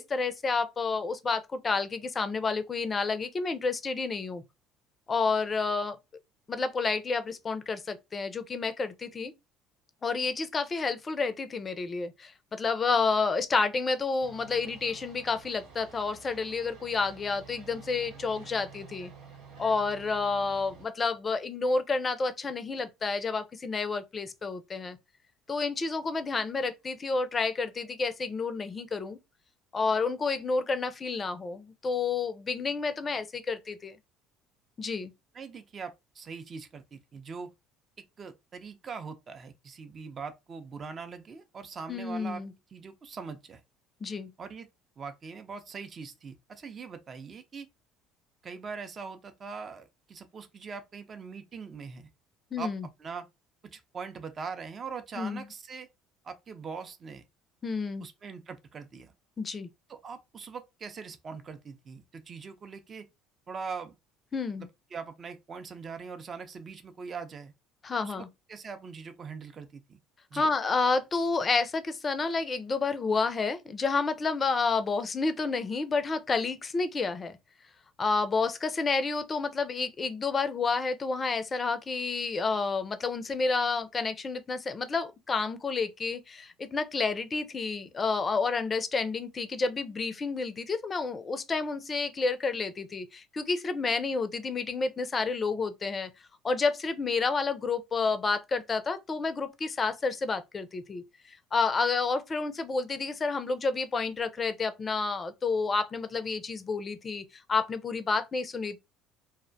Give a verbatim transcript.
इस तरह से आप अ, उस बात को टाल के कि सामने वाले को ये ना लगे कि मैं इंटरेस्टेड ही नहीं हूँ और अ, मतलब पोलाइटली आप रिस्पॉन्ड कर सकते हैं, जो कि मैं करती थी और ये चीज़ काफ़ी हेल्पफुल रहती थी मेरे लिए। मतलब अ, स्टार्टिंग में तो मतलब इरिटेशन भी काफ़ी लगता था और सडनली अगर कोई आ गया तो एकदम से चौंक जाती थी और अ, मतलब इग्नोर करना तो अच्छा नहीं लगता है जब आप किसी नए वर्क प्लेस पे होते हैं। तो इन चीज़ों को मैं ध्यान में रखती थी और ट्राई करती थी कि ऐसे इग्नोर नहीं करूँ और उनको इग्नोर करना फ़ील ना हो। तो बिगिनिंग में तो मैं ऐसे ही करती थी। जी। नहीं देखिए, आप सही चीज़ करती थी। जो एक तरीका होता है किसी भी बात को बुरा ना लगे और सामने वाला हुँ। आपकी चीज़ों को समझ जाए, जी। और ये वाक़ई में बहुत सही चीज़ थी। अच्छा ये बताइए कि कई बार ऐसा होता था कि सपोज़ कीजिए आप कहीं पर मीटिंग में हैं, आप हुँ, अपना कुछ पॉइंट बता रहे हैं और हुँ, अचानक से आपके बॉस ने हुँ। उसमें इंटरप्ट कर दिया। जी। तो आप उस वक़्त कैसे रिस्पॉन्ड करती थी? तो चीज़ों को लेके थोड़ा हुँ। मतलब कि आप अपना एक पॉइंट समझा रही हैं और अचानक से बीच में कोई आ जाए, हाँ, उस वक़्त हाँ। कैसे आप उन चीज़ों को हैंडल करती थी? जी। हाँ, अ, तो ऐसा किस्सा ना लाइक एक दो बार हुआ है, जहाँ मतलब अ, बॉस ने तो नहीं बट हाँ, कलीग्स ने किया है। अ, बॉस का सिनेरियो तो मतलब एक एक दो बार हुआ है, तो वहाँ ऐसा रहा कि अ, मतलब उनसे मेरा कनेक्शन इतना स मतलब काम को लेके इतना क्लैरिटी थी अ, और अंडरस्टैंडिंग थी कि जब भी ब्रीफिंग मिलती थी, तो मैं उ उस टाइम उनसे क्लियर कर लेती थी। क्योंकि सिर्फ़ मैं नहीं होती थी, मीटिंग में इतने सारे लोग होते हैं और जब सिर्फ़ मेरा वाला ग्रुप अ, बात करता था, तो मैं ग्रुप के साथ सर से बात करती थी। अ, अग और फिर उनसे बोलती थी कि सर हम लोग जब ये पॉइंट रख रहे थे अपना, तो आपने मतलब ये चीज़ बोली थी, आपने पूरी बात नहीं सुनी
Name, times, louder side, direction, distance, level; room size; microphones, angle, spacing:
voice 1, 0.0-4.4 5.1-6.0 6.5-9.3 10.0-19.1 19.6-25.0 25.5-29.2 29.7-34.0 34.8-35.1 41.9-42.5 44.0-44.3 52.5-52.9 55.2-55.5 57.6-58.1 59.4-59.7 64.3-64.7 67.8-68.3 70.3-77.4 78.0-96.1 96.4-108.8, left 4 dB, 30° left, 0.4 m, -30 dB
sound 1, 14.2-20.9, right 5 dB, 70° right, 0.9 m, -50 dB
voice 2, 35.3-37.5 38.2-42.4 42.7-43.6 44.4-44.7 45.0-47.7 48.4-52.1 52.6-52.7 53.0-53.3 53.7-55.9 56.2-57.2 58.0-59.1 59.9-63.1 63.5-64.0 64.9-67.5 68.0-70.0 70.3-70.4, right 5 dB, 40° right, 0.5 m, -42 dB
2.4 x 2.1 x 2.5 m
hypercardioid pair, 60°, 0 cm